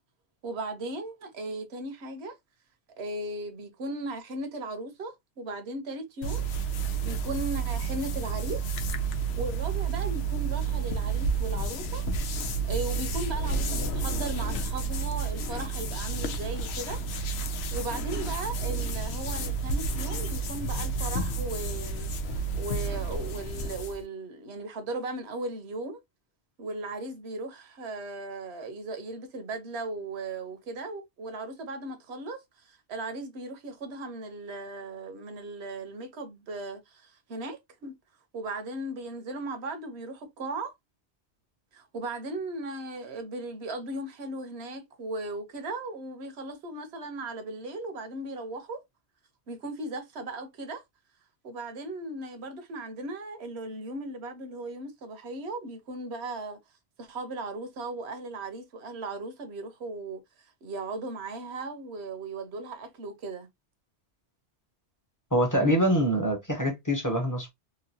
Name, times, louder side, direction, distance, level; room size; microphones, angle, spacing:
voice 1, 0.4-2.4 3.0-6.5 7.0-8.6 9.4-12.1 12.6-17.0 17.7-26.0 26.6-32.4 32.7-38.0 38.3-40.7 41.7-48.8 49.5-50.8 51.4-56.6 57.0-60.2 60.6-63.5, right 2 dB, 70° right, 1.0 m, -37 dB
sound 1, 6.2-24.0, right 4 dB, 90° left, 0.9 m, -30 dB
voice 2, 65.3-67.5, equal, 20° left, 0.8 m, -25 dB
3.0 x 2.4 x 2.7 m
omnidirectional pair, 1.2 m